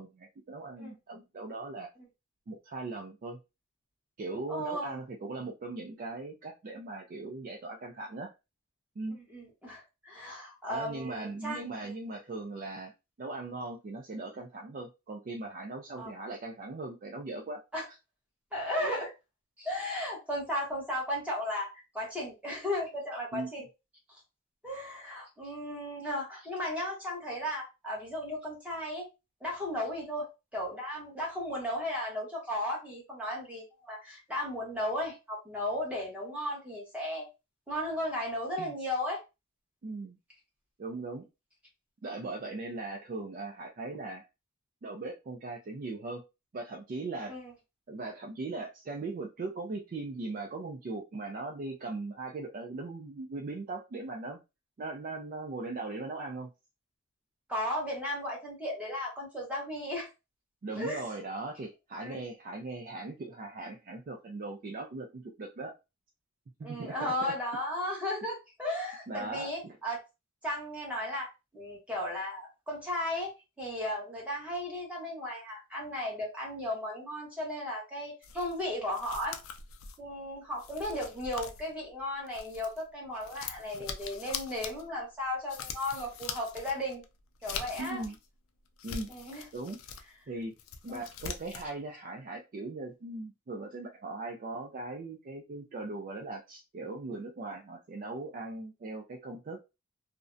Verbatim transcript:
thì có nấu ăn ở đâu đó là một hai lần thôi. Kiểu Ờ. nấu ăn thì cũng là một trong những cái cách để mà, kiểu, giải tỏa căng thẳng á. Ừm. Ừm, ừm. Đó, Ờm, nhưng mà nhưng Trang mà thì nhưng mà thường là nấu ăn ngon thì nó sẽ đỡ căng thẳng hơn, còn khi mà Hải nấu xong thì ờ. Hải lại căng thẳng hơn tại nấu dở quá. Không sao, không sao, quan trọng là quá trình, quan trọng là quá Ừm. trình. Ừm, ờ, nhưng mà nhá, Trang thấy là, à, ví dụ như con trai ấy, đã không nấu thì thôi, kiểu, đã đã không muốn nấu hay là nấu cho có thì không nói làm gì, nhưng mà đã muốn nấu này, học nấu để nấu ngon thì sẽ ngon hơn con gái nấu rất là nhiều ấy. Ừm, đúng, đúng. Bởi bởi vậy nên là thường, à, Hải thấy là đầu bếp con trai sẽ nhiều hơn, và thậm chí là Ừm. và thậm chí là Trang biết hồi trước có cái phim gì mà có con chuột mà nó đi cầm hai cái đ đống bím bím tóc để mà nó nó nó nó ngồi lên đầu để nó nấu ăn hông? Có, Việt Nam gọi thân thiện đấy là con chuột Gia Huy. Đúng rồi, đó, thì Hải Ừm. nghe Hải nghe hãng chuột hà hãng hãng phim hoạt hình đồn thì đó cũng là con chuột đực đó. Ừm, ờ, đó. Tại vì Đó. ấy, ờ, Trang nghe nói là, ừm, kiểu là, con trai ấy thì, ờ, người ta hay đi ra bên ngoài hàng ăn này, được ăn nhiều món ngon cho nên là cái hương vị của họ ấy, ừm, họ cũng biết được nhiều cái vị ngon này, nhiều các cái món lạ này để để nêm nếm làm sao cho ngon và phù hợp với gia đình, kiểu vậy á. Ừm. Ừm, Ừm. đúng. Thì mà Ừm. có một cái hay nha, Hải Hải, kiểu như, ừm, thường ở trên mạng họ hay có cái cái cái trò đùa đó là, kiểu, người nước ngoài họ sẽ nấu ăn theo cái công thức.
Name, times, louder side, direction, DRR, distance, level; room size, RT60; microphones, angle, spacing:
voice 1, 0.0-1.9 2.5-3.4 4.2-8.3 9.0-9.2 10.7-12.9 13.2-17.6 19.0-19.1 23.3-23.5 38.6-38.7 39.8-40.2 40.8-41.2 42.0-44.2 44.8-46.2 46.5-47.4 47.9-54.4 54.8-56.5 60.6-65.7 66.6-67.3 69.1-69.8 87.8-88.2 88.8-89.1 89.5-89.8 90.3-90.5 90.8-99.6, right 3 dB, 40° right, 1 dB, 0.3 m, -39 dB
voice 2, 4.5-5.0 9.3-11.9 16.0-16.1 17.7-17.8 18.5-19.1 19.6-23.7 24.6-29.1 29.4-30.3 30.5-37.3 37.7-39.2 47.3-47.5 57.5-60.1 60.8-61.0 62.0-62.2 66.6-70.0 70.4-73.3 73.6-79.4 80.0-87.0 87.4-88.0 89.1-89.4 90.9-91.1, left 1 dB, 5° right, -3 dB, 0.9 m, -35 dB
sound 1, 78.2-82.8 83.2-88.3 88.7-90.1 90.4-91.7, left 6 dB, 70° left, 0.4 m, -43 dB
2.5 x 2.1 x 2.4 m, 0.26 s
head